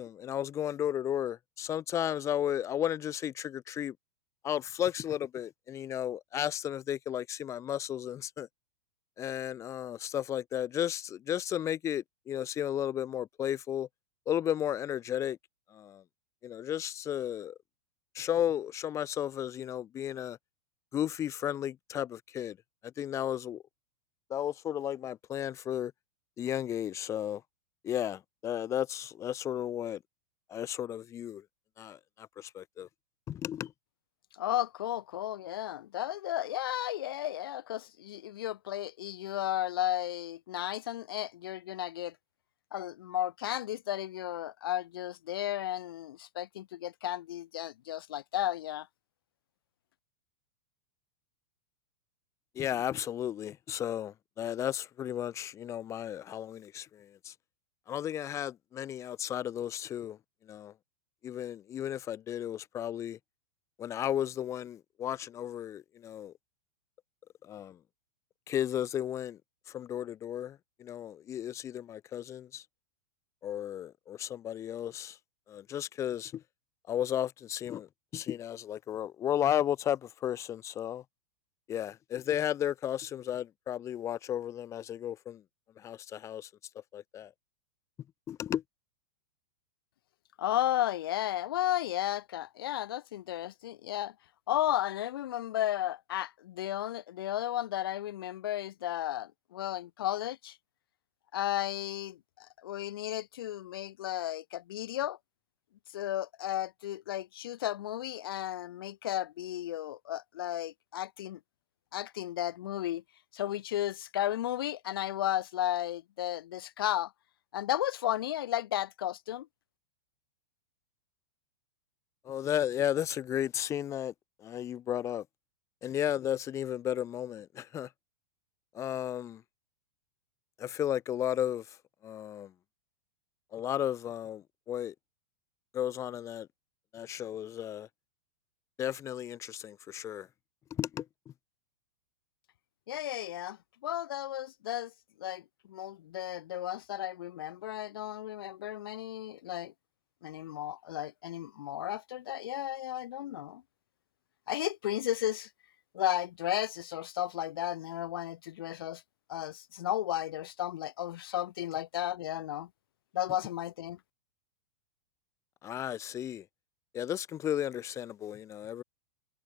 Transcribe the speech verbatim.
and I was going door to door, sometimes I would I wouldn't just say trick or treat. I would flex a little bit and you know ask them if they could like see my muscles and and uh, stuff like that. Just just to make it you know seem a little bit more playful, a little bit more energetic. Um, you know, just to show show myself as you know being a goofy, friendly type of kid. I think that was that was sort of like my plan for the young age. So yeah, that, that's that's sort of what I sort of viewed in that in that perspective. Oh, cool, cool. Yeah, that, that yeah, yeah, yeah. Because if you play, if you are like nice and eh, you're gonna get uh, more candies than if you are just there and expecting to get candies just, just like that. Yeah. Yeah, absolutely. So that that's pretty much you know my Halloween experience. I don't think I had many outside of those two. You know, even even if I did, it was probably when I was the one watching over. You know, um, kids as they went from door to door. You know, e- it's either my cousins or or somebody else. Uh, just because I was often seen seen as like a re- reliable type of person. So yeah, if they had their costumes, I'd probably watch over them as they go from, from house to house and stuff like that. Oh yeah, well yeah, ca- yeah, that's interesting. Yeah. Oh, and I remember uh, the only the other one that I remember is that well in college I we needed to make like a video to uh to like shoot a movie and make a video uh, like acting acting that movie. So we chose scary movie and I was like the the skull and that was funny. I like that costume. Oh, that yeah, that's a great scene that uh, you brought up, and yeah, that's an even better moment. um, I feel like a lot of um, a lot of uh, what goes on in that that show is uh definitely interesting for sure. Yeah, yeah, yeah. Well, that was that's like most the the ones that I remember. I don't remember many like many more like any more after that. Yeah, yeah. I don't know. I hate princesses like dresses or stuff like that. Never wanted to dress as as Snow White or something like or something like that. Yeah, no, that wasn't my thing. I see. Yeah, that's completely understandable. You know,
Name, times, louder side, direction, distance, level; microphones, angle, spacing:
voice 1, 0.0-3.9 4.4-8.5 9.2-13.9 14.3-15.4 15.7-16.0 16.4-17.5 18.1-20.4 20.9-22.6 22.8-23.6 24.3-25.9 26.4-27.4 27.8-30.0 30.5-31.4 31.8-32.9 33.3-33.7 52.6-57.3 57.9-60.2 60.5-60.7 61.2-63.2 63.8-66.3 67.4-67.8 68.5-69.4 69.7-72.6 73.4-75.2 75.5-76.4 76.9-77.9 78.1-81.0 81.7-85.4 85.8-86.5 86.9-87.3 88.3-88.6 122.3-124.1 124.4-125.2 125.8-127.9 128.7-129.4 130.6-131.8 132.0-132.5 133.5-134.9 135.7-136.5 136.9-137.9 138.8-140.3 140.8-141.0 165.6-166.4 166.9-168.8, left 10 dB, 25° left, 3.7 m, -34 dB
voice 2, 34.3-42.1 42.7-48.9 90.4-94.1 94.5-100.6 101.3-105.2 105.9-111.4 111.9-113.0 113.3-117.1 117.5-119.5 142.9-143.6 143.8-144.9 145.2-145.4 145.7-149.7 150.2-153.6 154.5-155.5 155.9-159.0 159.3-162.7 163.1-164.0, left 13 dB, 70° left, 7.0 m, -34 dB
supercardioid pair, 145°, 12 cm